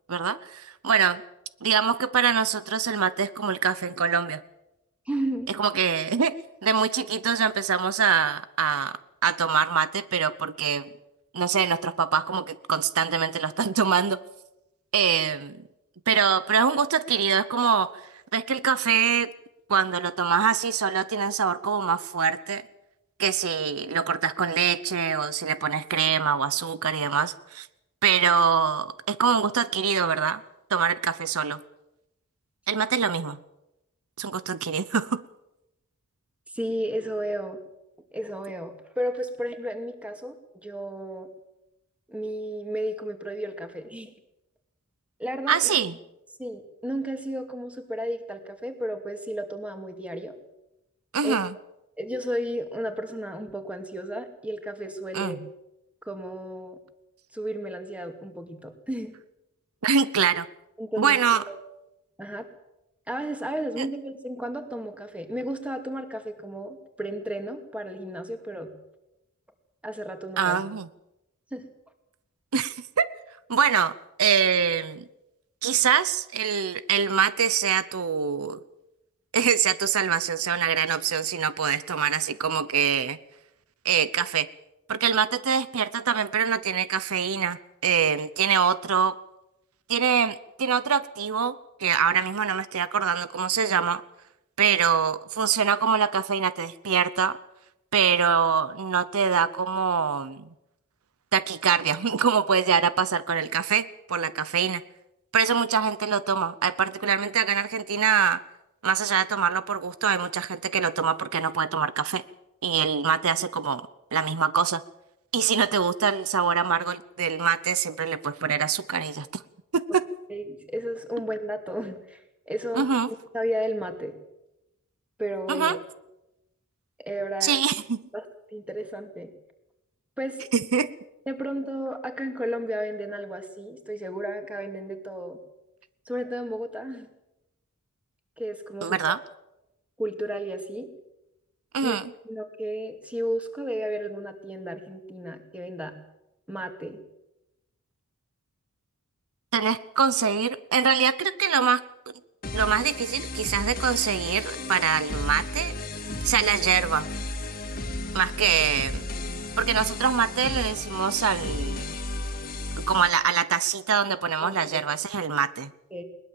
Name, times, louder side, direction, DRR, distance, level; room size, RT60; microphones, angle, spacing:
voice 1, 0.1-1.2 1.6-4.4 5.5-6.3 6.6-10.9 11.3-14.2 14.9-15.6 16.1-17.9 18.3-19.3 19.7-22.6 23.2-27.7 28.0-30.4 30.7-31.6 32.7-33.4 34.2-35.2 45.5-45.9 51.1-51.5 55.1-55.4 59.8-60.5 61.0-61.4 63.8-63.9 70.4-70.9 72.5-73.1 73.5-75.0 75.6-78.6 79.3-83.2 83.8-84.5 84.9-89.2 89.9-94.0 94.6-97.4 97.9-100.4 101.3-104.8 105.3-108.4 108.8-112.2 112.6-114.8 115.3-119.4 119.7-120.0 122.7-123.1 125.5-125.8 127.4-128.0 130.5-131.0 138.8-139.2 141.7-142.1 149.5-151.8 152.5-155.7 156.2-157.1 158.1-159.1 159.6-161.9 162.9-165.7, right 7 dB, 85° right, 16 dB, 0.8 m, -24 dB
voice 2, 5.1-5.5 36.5-37.6 38.1-40.4 40.6-41.3 42.1-44.1 45.2-45.9 46.4-50.3 51.2-51.4 52.0-55.4 56.0-56.8 57.3-59.1 60.8-61.6 62.2-62.5 63.1-68.7 69.8-70.6 71.5-71.7 120.3-122.2 122.5-124.2 125.2-125.8 127.0-127.6 128.1-128.2 128.5-129.3 130.2-130.5 131.3-135.4 136.1-137.1 138.4-139.0 140.0-140.9 141.8-142.0 142.2-146.0 146.5-147.0 164.4-164.8 165.9-166.0, right 1 dB, 5° right, 6 dB, 2.5 m, -33 dB
sound 1, 152.4-163.1, left 2 dB, 45° left, 2.1 m, -34 dB
21.0 x 20.0 x 7.5 m, 0.90 s
head